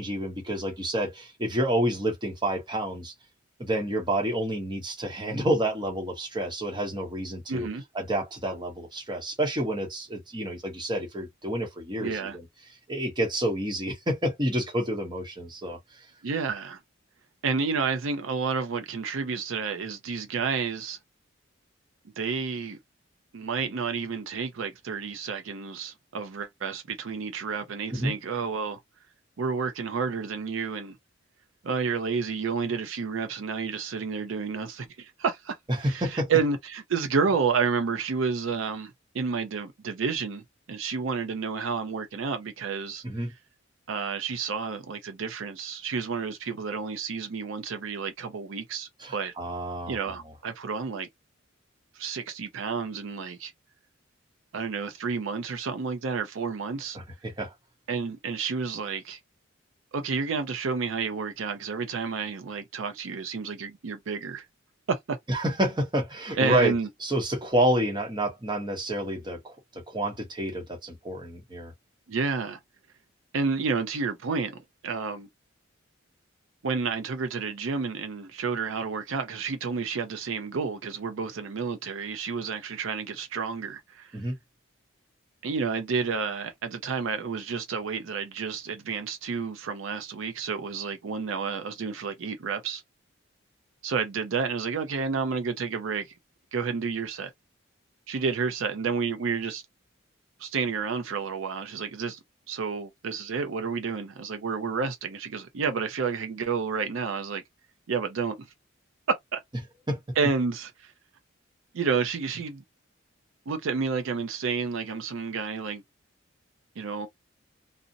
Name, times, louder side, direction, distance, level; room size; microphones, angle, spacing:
voice 1, 0.0-3.1 3.6-7.7 7.9-12.4 12.9-15.8 27.9-28.1 35.8-36.3 43.0-43.3 49.0-50.1 56.9-57.5 65.3-66.7 67.0-71.7 84.1-84.4 109.9-110.0, right 1 dB, 20° right, 0.8 m, -29 dB
voice 2, 7.5-7.8 12.0-12.4 16.2-16.8 17.4-21.0 22.2-22.8 23.3-28.8 29.4-31.0 31.6-35.6 35.8-40.4 40.7-43.0 43.9-49.3 49.9-51.1 51.9-53.5 54.5-57.0 57.9-59.2 59.9-64.5 64.9-65.2 66.4-66.9 72.1-72.6 73.3-75.3 76.6-84.2 85.4-92.8 93.8-96.1 96.5-97.3 98.1-99.6 100.4-102.2 102.5-107.4 107.9-108.5 109.1-109.4 110.2-110.9 111.7-112.6 113.5-115.8 116.8-117.1, right 5 dB, 75° right, 0.5 m, -30 dB
2.5 x 2.0 x 2.6 m
head